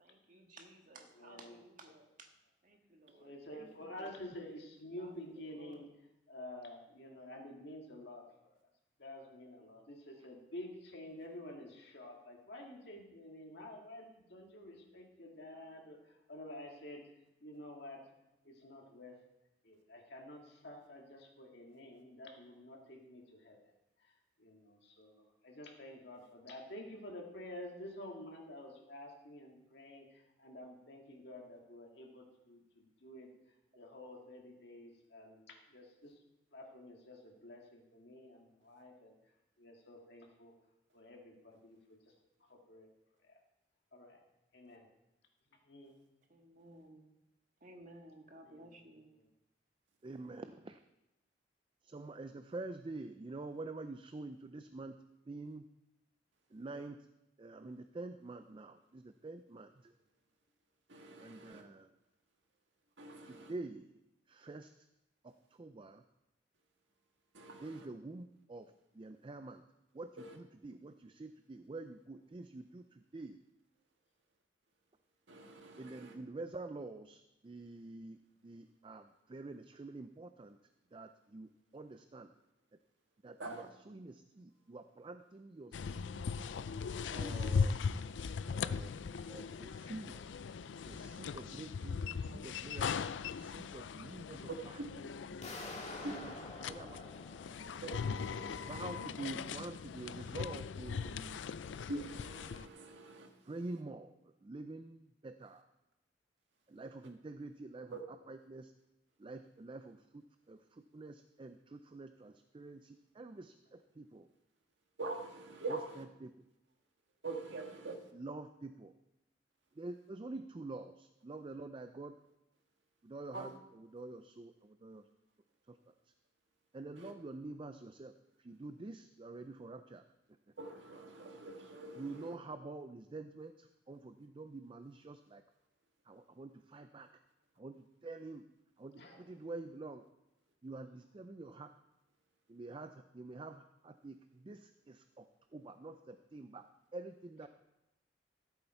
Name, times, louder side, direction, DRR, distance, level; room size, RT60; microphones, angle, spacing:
voice 1, 0.0-2.3 2.6-4.3 5.0-5.9 46.3-47.1 47.6-49.1, right 1 dB, 45° right, 3 dB, 1.6 m, -57 dB
voice 2, 1.2-1.6 3.2-5.9 6.3-8.5 9.0-17.1 17.4-18.0 18.4-19.1 19.6-23.7 24.0-33.3 33.7-36.2 36.5-39.1 39.6-40.5 40.9-42.0 42.4-42.9 43.2-43.3 43.9-44.2 44.5-44.9 45.6-45.9 48.5-48.7 49.2-49.3 139.0-139.2, left 1 dB, 65° left, 1 dB, 2.2 m, -50 dB
voice 3, 50.0-50.8 51.8-55.0 55.3-55.6 56.5-57.0 57.4-59.9 61.2-61.9 63.2-64.0 64.3-64.9 65.2-66.0 67.5-68.7 68.9-69.6 69.9-73.4 75.8-80.6 80.9-82.3 83.2-86.3 87.1-87.9 88.5-89.0 89.3-90.2 90.8-94.8 95.5-96.2 96.6-97.1 98.6-101.4 103.5-104.2 104.4-105.7 106.7-108.7 109.2-114.3 116.2-116.3 118.1-118.9 119.8-122.1 123.0-125.0 125.7-125.8 126.7-128.1 128.4-130.0 132.0-135.4 136.1-137.1 137.6-138.5 138.8-140.0 140.6-141.7 142.5-145.3 145.5-146.7 146.9-147.5, right 2 dB, 30° right, 9 dB, 0.4 m, -47 dB
voice 4, 60.9-61.6 63.0-63.5 67.3-67.9 70.2-70.4 75.3-76.1 83.4-83.7 87.1-87.5 94.5-94.6 96.0-96.4 97.8-99.0 101.9-103.3 107.9-108.0 115.0-116.0 117.2-118.0 123.3-123.6 127.0-127.1 130.6-132.3, right 3 dB, 85° right, 3 dB, 1.6 m, -45 dB
sound 1, 85.7-102.7, left 5 dB, 85° left, 0.4 m, -39 dB
sound 2, 95.4-98.3, left 2 dB, 40° left, 1.7 m, -48 dB
14.5 x 8.2 x 4.5 m, 0.92 s
head